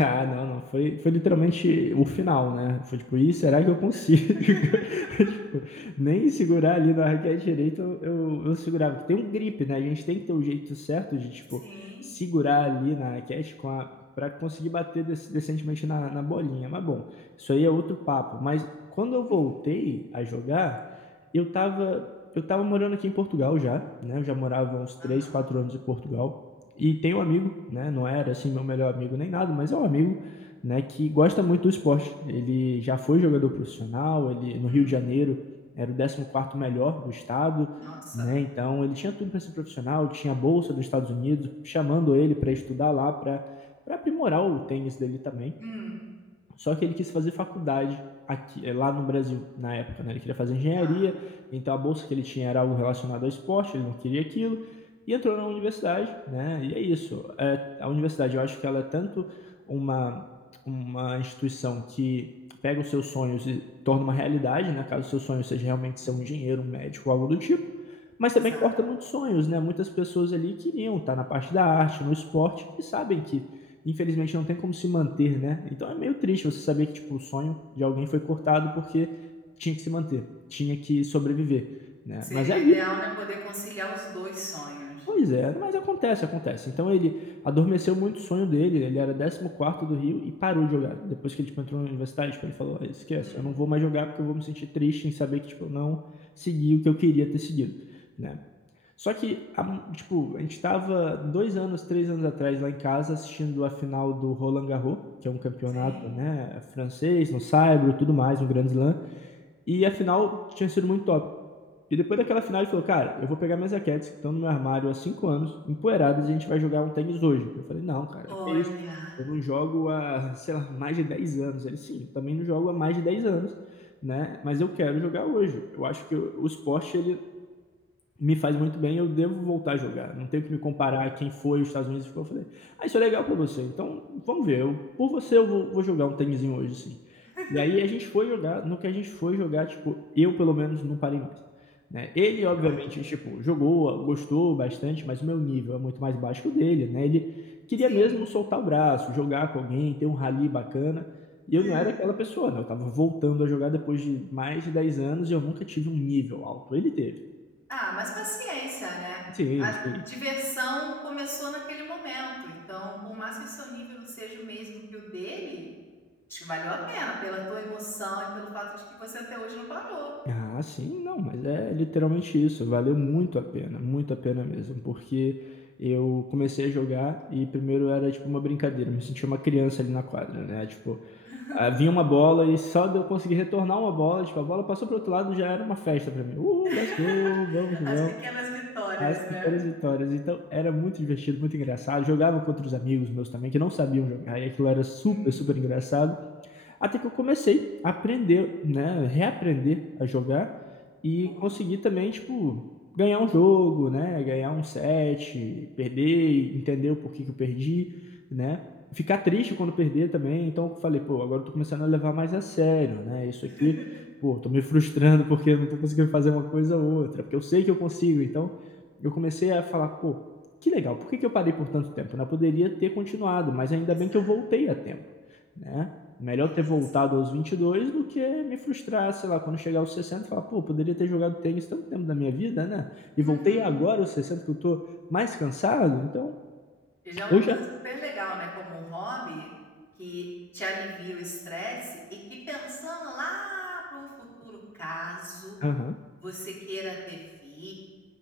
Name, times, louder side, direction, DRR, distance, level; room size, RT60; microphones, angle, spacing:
voice 1, 0.0-4.6 4.9-11.6 12.0-13.9 14.2-18.7 19.0-20.8 21.3-22.1 22.3-26.3 26.8-35.4 35.8-37.7 38.1-43.4 43.9-45.5 46.6-48.0 48.3-54.6 55.1-60.2 60.7-62.3 62.6-67.6 67.9-72.5 72.8-73.4 73.8-79.1 79.6-80.2 80.5-81.6 82.1-82.7 85.1-96.0 96.4-97.7 98.2-98.4 99.0-105.0 105.2-109.3 109.7-111.2 111.9-118.7 119.2-123.5 124.0-127.2 128.2-141.3 141.9-147.2 147.7-151.0 151.5-157.1 159.4-160.0 170.3-188.1 189.0-189.2 189.4-196.1 196.5-200.5 201.0-202.6 202.9-207.9 208.3-208.6 208.9-213.7 214.2-218.5 219.0-220.2 220.6-225.0 225.6-225.9 226.2-234.8 235.1-236.3 237.3-237.6 245.6-245.9, left 3 dB, 35° left, 8 dB, 0.4 m, -26 dB
voice 2, 4.3-5.3 11.6-12.1 19.3-19.4 25.0-25.5 34.7-35.1 37.7-38.3 45.6-46.0 50.8-51.0 66.0-66.3 68.5-68.7 82.2-85.1 93.2-93.5 105.7-106.0 118.3-119.3 137.2-137.6 142.6-143.0 147.9-148.2 151.6-152.0 157.7-159.2 159.6-165.7 166.3-170.1 181.2-181.6 186.6-189.6 195.0-195.4 201.1-201.5 213.4-213.9 224.1-224.3 226.4-226.7 233.2-233.7 237.0-239.5 240.0-240.3 240.5-244.1 244.4-245.6 246.2-247.7, equal, 15° left, -5 dB, 3.7 m, -36 dB
19.0 x 9.5 x 4.5 m, 1.5 s
head